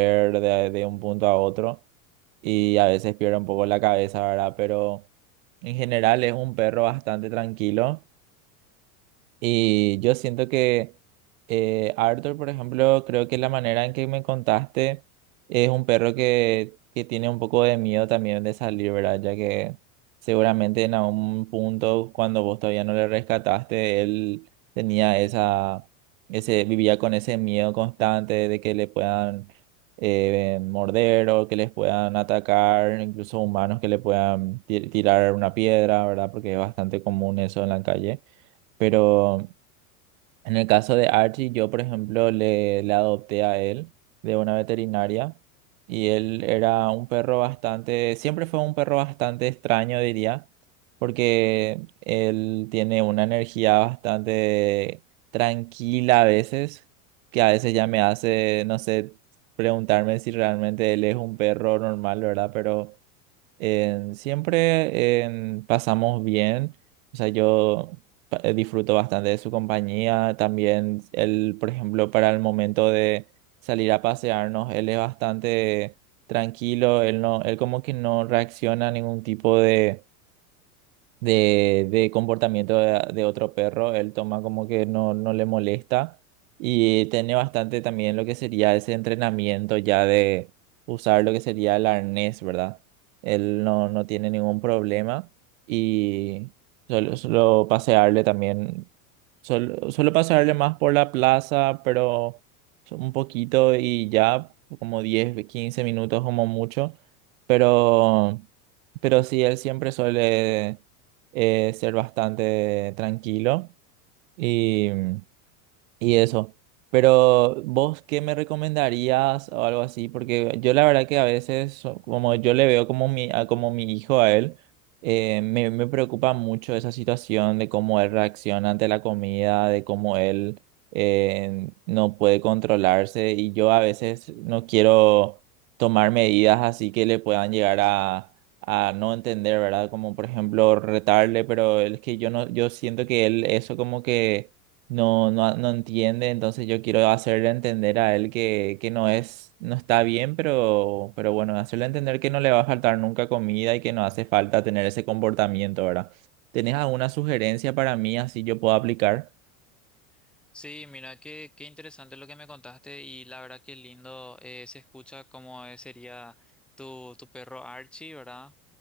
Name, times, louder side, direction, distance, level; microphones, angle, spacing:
voice 1, 0.0-1.8 2.4-5.0 5.6-8.0 9.4-10.9 11.5-15.0 15.5-19.8 20.3-24.4 24.8-25.8 26.3-29.5 30.0-38.2 38.8-39.5 40.4-43.9 44.2-45.3 45.9-50.4 51.0-55.0 55.3-56.8 57.3-59.1 59.6-62.9 63.6-66.7 67.1-68.0 68.3-73.2 73.7-75.9 76.3-80.0 81.2-86.1 86.6-90.5 90.9-92.8 93.2-95.3 95.7-96.5 96.9-98.8 99.4-102.4 102.9-104.5 104.8-107.0 107.5-108.4 109.0-110.8 111.3-113.7 114.4-115.2 116.0-116.5 116.9-124.6 125.0-130.6 130.9-135.4 135.8-138.3 138.7-144.5 144.9-156.1 156.5-159.3, right 22 dB, 70° right, 0.9 m, -23 dB
voice 2, 160.5-168.5, left 1 dB, ahead, 3.6 m, -44 dB
supercardioid pair, 155°, 43 cm